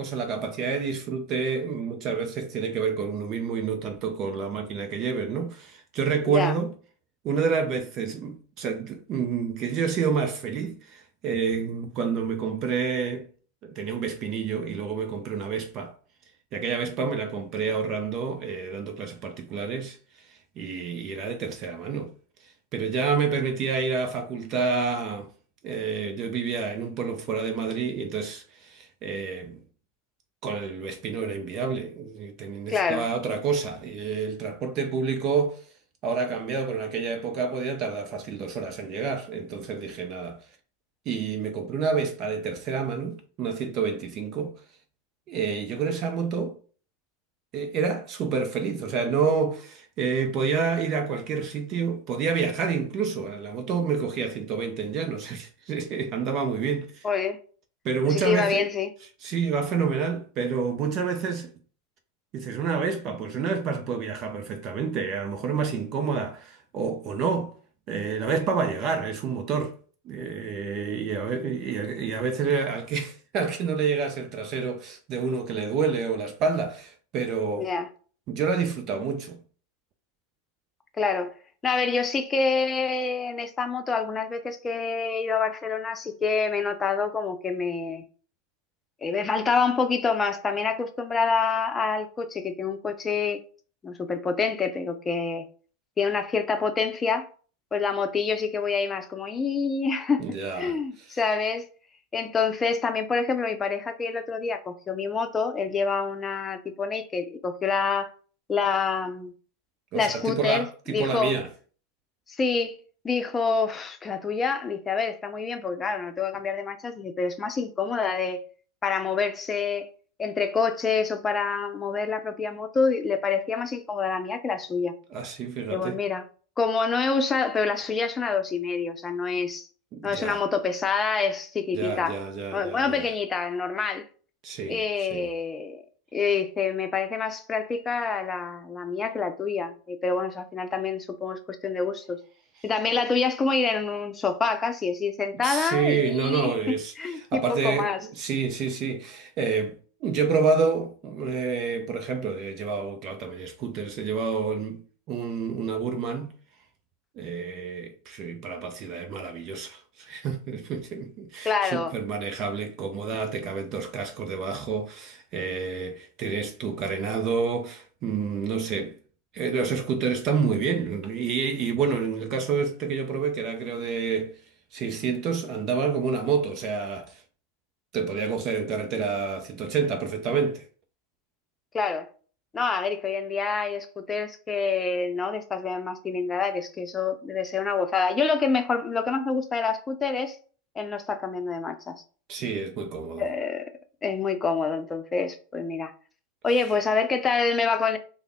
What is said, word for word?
O sea, la capacidad de disfrute muchas veces tiene que ver con uno mismo y no tanto con la máquina que lleves, ¿no? Yo Ya, recuerdo una de las veces, o sea, mm, que yo he sido más feliz eh, cuando me compré, tenía un Vespinillo y luego me compré una Vespa. Y aquella Vespa me la compré ahorrando, eh, dando clases particulares y, y era de tercera mano. Pero ya me permitía ir a la facultad, eh, yo vivía en un pueblo fuera de Madrid y entonces... eh, con el Vespino era inviable, y te- claro. necesitaba otra cosa. Y el transporte público ahora ha cambiado, pero en aquella época podía tardar fácil dos horas en llegar. Entonces dije nada. Y me compré una Vespa de tercera mano, una ciento veinticinco. Eh, yo con esa moto eh, era súper feliz. O sea, no eh, podía ir a cualquier sitio, podía viajar incluso. La moto me cogía ciento veinte en llanos, andaba muy bien. Oye, Pero sí que muchas iba veces, bien, sí. sí, va fenomenal, pero muchas veces dices, una Vespa, pues una Vespa se puede viajar perfectamente, a lo mejor es más incómoda o, o no. Eh, la Vespa va a llegar, es un motor. Eh, y, a, ve- y a- y a veces al que, al que no le llega es el trasero de uno que le duele o la espalda, pero Ya, yo la he disfrutado mucho. claro. No, a ver, yo sí que en esta moto, algunas veces que he ido a Barcelona, sí que me he notado como que me, eh, me faltaba un poquito más. También acostumbrada al coche, que tengo un coche no súper potente, pero que tiene una cierta potencia, pues la motillo sí que voy ahí más como... "Ii", Ya. ¿sabes? Entonces, también, por ejemplo, mi pareja que el otro día cogió mi moto, él lleva una tipo naked y cogió la, la, O la sea, tipo scooter, la, tipo la dijo, mía. sí, dijo, "Uf, que la tuya", dice, a ver, está muy bien porque claro, no tengo que cambiar de marchas, dice, pero es más incómoda de, para moverse entre coches o para mover la propia moto, y le parecía más incómoda la mía que la suya. Así, Digo, pues fíjate. mira, como no he usado, pero la suya es una dos y medio, o sea, no es, no es una Ya, moto pesada, es ya, chiquitita. ya, ya, Bueno, ya, bueno, ya. pequeñita, normal. Sí, sí. Eh, y dice, me parece más práctica la, la mía que la tuya. Y- Pero bueno, eso al final también supongo es cuestión de gustos. Y también la tuya es como ir en un sofá casi, es ir sentada Sí, no, no, y, es. y poco Aparte, más. sí, sí, sí. Eh, yo he probado, eh, por ejemplo, he llevado, claro, también scooters, he llevado un- una Burman eh, sí, para pacidad es maravillosa. Súper Claro, manejable, cómoda, te caben dos cascos debajo, eh, tienes tu carenado, mm, no sé. Eh, los scooters están muy bien. Y, y bueno, en el caso este que yo probé, que era creo de seiscientos andaban como una moto, o sea, te podía coger en carretera ciento ochenta perfectamente. claro. No, a ver, que hoy en día hay scooters que, ¿no? De estas de más cilindrada, que es que eso debe ser una gozada. Yo lo que mejor, lo que más me gusta de la scooter es el no estar cambiando de marchas. Sí, es muy cómodo. Eh, es muy cómodo, entonces, pues mira. Oye, pues a ver qué tal me va con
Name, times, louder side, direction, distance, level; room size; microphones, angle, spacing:
voice 1, 0.0-6.7 7.2-13.3 13.6-15.9 16.5-22.1 22.4-25.3 25.6-29.6 30.4-35.6 36.0-40.4 41.1-44.5 45.3-46.6 47.5-57.1 57.8-58.7 59.2-61.5 62.3-67.5 67.9-69.7 70.0-77.7 78.3-79.4 100.2-100.8 109.9-111.5 125.1-126.0 129.9-130.4 131.7-133.1 134.4-134.8 135.1-135.3 145.4-156.3 157.2-169.0 169.3-174.4 174.7-177.2 177.9-180.6 192.3-193.3, right 5 dB, 45° right, 0.6 m, -28 dB
voice 2, 32.7-33.0 57.0-57.4 58.1-58.9 77.6-77.9 81.0-81.3 81.6-88.0 89.0-93.4 93.8-95.4 96.0-97.3 97.7-100.2 100.6-101.7 102.1-108.1 108.5-109.3 109.9-111.4 112.3-112.8 113.0-118.4 118.8-119.9 120.2-124.9 125.7-126.2 126.6-129.7 130.0-132.2 132.5-134.1 134.7-135.8 136.1-142.2 142.6-146.5 147.0-148.0 161.4-161.9 181.7-182.1 182.5-190.4 190.8-192.0 193.2-193.7 194.0-195.9 196.4-198.0, left 5 dB, 20° left, 0.6 m, -27 dB
3.3 x 2.1 x 3.5 m
hypercardioid pair, 95°, 0 cm